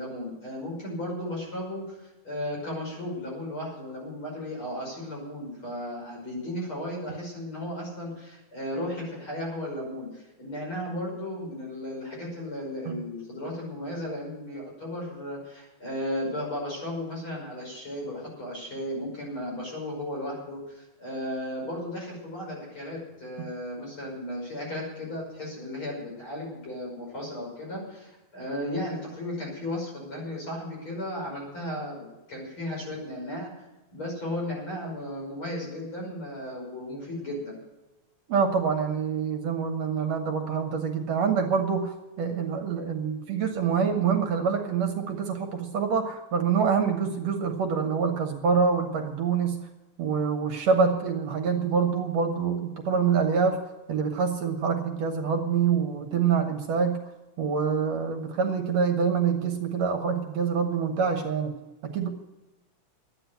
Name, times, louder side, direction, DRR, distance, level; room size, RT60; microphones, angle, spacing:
voice 1, 0.0-33.5 33.9-37.5, left 1 dB, 45° left, -3 dB, 6.6 m, -35 dB
voice 2, 38.3-49.6 50.0-53.6 53.9-57.0 57.4-61.5 61.8-62.1, right 6 dB, 65° right, 5 dB, 2.2 m, -26 dB
12.0 x 9.9 x 8.1 m, 1.1 s
omnidirectional pair, 3.3 m